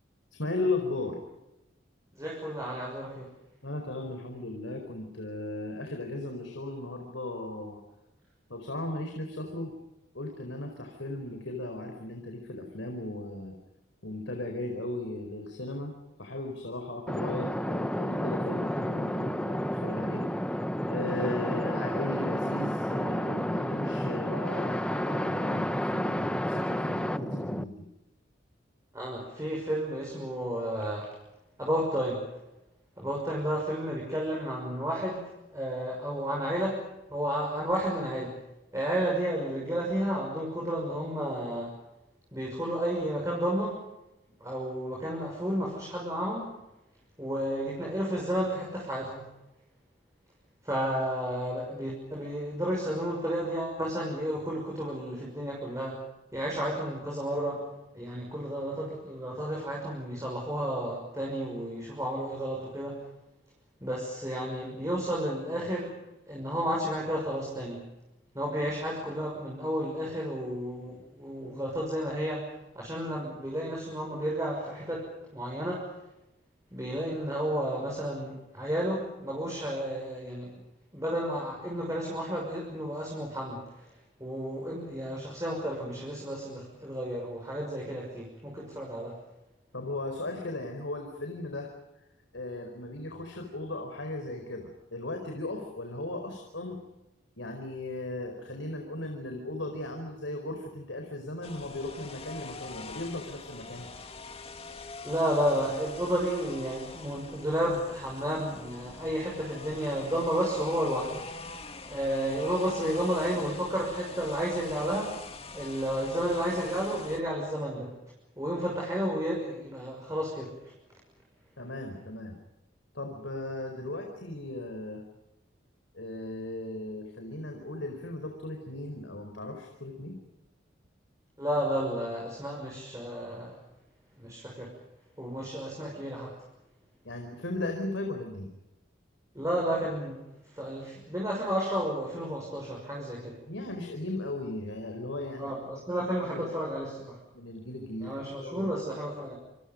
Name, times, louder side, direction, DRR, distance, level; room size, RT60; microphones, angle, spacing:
voice 1, 0.3-1.2 3.6-7.8 8.5-9.7 10.1-13.5 14.0-15.9 16.2-20.2 20.9-27.9 89.7-91.7 92.3-96.8 97.4-103.9 121.6-122.3 122.9-125.0 125.9-130.2 137.0-138.5 143.5-145.5 146.0-146.5 147.3-148.7, left 2 dB, 85° left, 3 dB, 4.8 m, -36 dB
voice 2, 2.2-3.3 28.9-31.1 31.6-32.3 33.0-36.8 37.1-38.4 38.7-41.7 42.3-43.8 44.4-46.5 47.2-49.3 50.6-56.0 56.3-57.7 57.9-63.1 63.8-65.9 66.3-67.9 68.3-75.9 76.7-80.6 80.9-83.9 84.2-89.2 105.0-111.2 111.9-115.2 115.5-117.9 118.4-120.7 131.4-133.6 134.2-134.7 135.2-136.3 139.3-140.2 140.5-143.4 145.4-147.2 148.0-149.4, equal, 15° right, -2 dB, 6.1 m, -32 dB
sound 1, 17.1-27.6, equal, 5° left, 0.9 m, -31 dB
sound 2, 101.4-117.2, left 3 dB, 30° left, 2.2 m, -44 dB
29.0 x 27.5 x 5.3 m, 0.95 s
head